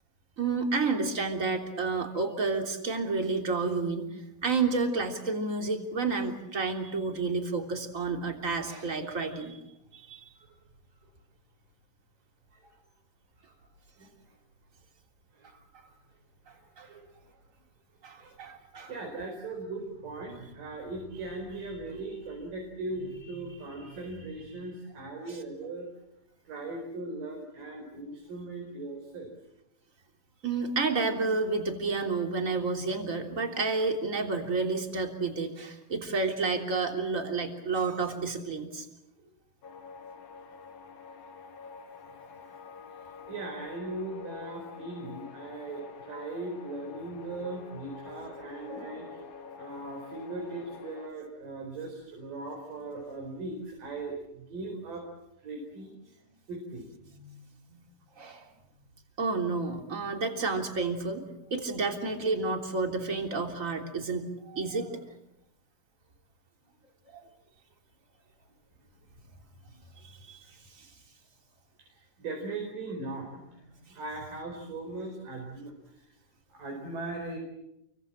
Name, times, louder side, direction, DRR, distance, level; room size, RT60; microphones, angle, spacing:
voice 1, 0.4-4.1 4.4-9.6 9.9-10.2 15.7-15.8 16.8-16.9 18.0-18.9 24.0-24.1 30.4-38.9 57.7-57.8 58.2-58.4 59.2-61.2 61.5-65.0 67.1-67.2 70.3-70.4 70.8-70.9, right 4 dB, 25° right, 3 dB, 3.4 m, -30 dB
voice 2, 14.0-14.4 15.3-15.5 16.5-17.4 18.2-25.9 26.4-29.3 39.2-39.3 42.2-42.3 42.9-49.2 49.6-55.1 55.4-57.4 69.7-69.8 71.8-76.1 76.5-77.4, right 2 dB, 80° right, 1 dB, 6.4 m, -39 dB
sound 1, 39.6-51.1, left 5 dB, 65° left, 3.5 m, -47 dB
29.0 x 24.5 x 7.5 m, 0.85 s
omnidirectional pair, 3.8 m